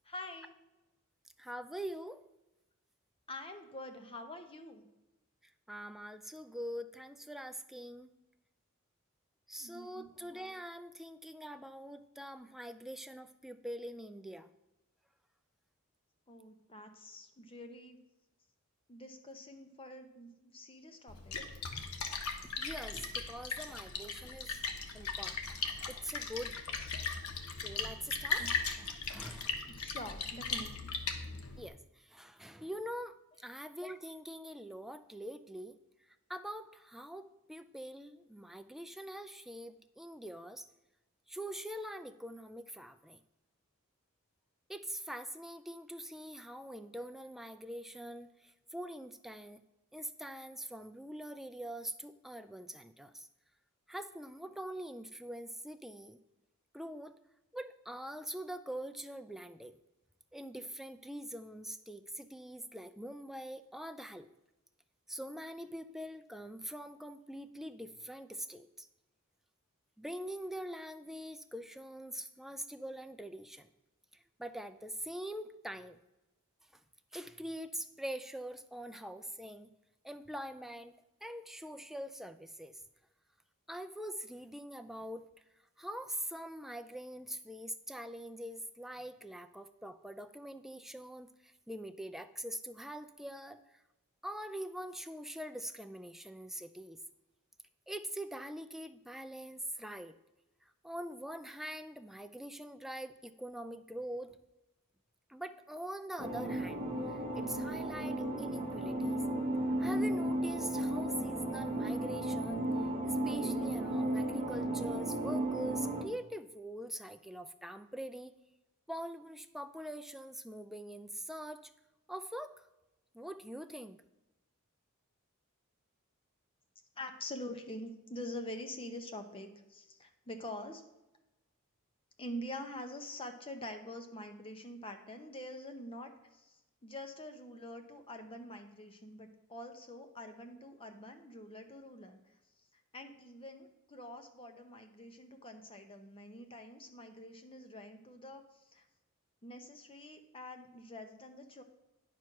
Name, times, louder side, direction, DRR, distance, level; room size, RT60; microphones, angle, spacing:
voice 1, 0.0-0.5 3.3-4.8 9.6-10.1 16.3-18.0 18.9-21.4 26.8-27.1 28.4-28.5 29.7-30.9 127.0-130.8 132.2-142.2 142.7-148.8 149.4-151.6, left 1 dB, 25° left, 6 dB, 0.8 m, -46 dB
voice 2, 1.4-2.2 5.7-8.1 9.5-14.5 22.3-24.6 24.9-25.4 25.9-26.6 27.6-29.6 31.6-35.8 36.3-40.7 41.3-43.2 44.7-49.6 49.9-53.3 53.9-56.2 56.7-57.2 57.5-59.8 60.3-64.3 65.1-68.9 70.0-73.7 74.4-76.0 76.7-76.8 77.1-79.7 80.0-80.9 81.2-82.8 83.7-85.3 85.8-93.8 94.2-97.0 97.9-100.2 100.8-104.4 105.3-109.2 109.8-118.4 118.9-121.7 122.1-122.7 123.1-124.0, right 1 dB, ahead, 9 dB, 0.3 m, -44 dB
Splash splatter, 21.1-31.7, left 5 dB, 80° left, 0.9 m, -38 dB
sound 1, 106.2-116.1, right 1 dB, 25° right, 1.1 m, -34 dB
10.0 x 4.6 x 5.9 m, 0.98 s
head